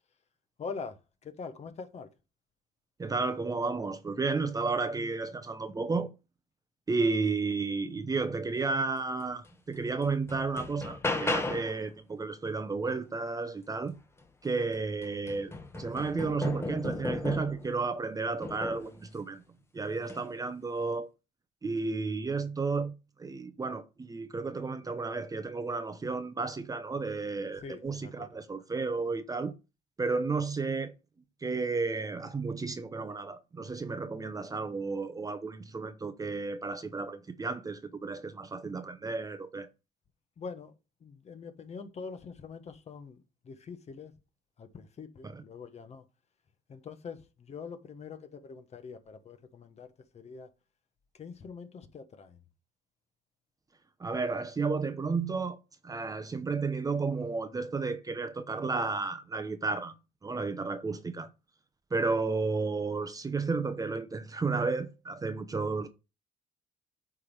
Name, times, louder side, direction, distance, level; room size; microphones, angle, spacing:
voice 1, 0.6-2.1 27.6-28.3 40.4-40.7 41.0-44.1 44.6-46.0 46.7-50.5 51.1-52.4, left 5 dB, 40° left, 1.4 m, -44 dB
voice 2, 3.0-6.1 6.9-13.9 14.4-19.4 19.7-21.1 21.6-29.5 30.0-30.9 31.4-39.7 45.2-45.4 54.0-55.6 55.8-59.9 60.2-61.3 61.9-65.9, right 4 dB, 20° right, 0.9 m, -32 dB
sound 1, 9.4-9.5 10.0-11.8 14.2-14.3 14.7-17.7 18.4-19.0 20.0-20.2, left 2 dB, 15° left, 1.2 m, -35 dB
9.5 x 3.6 x 6.3 m
cardioid pair, 110°, 17 cm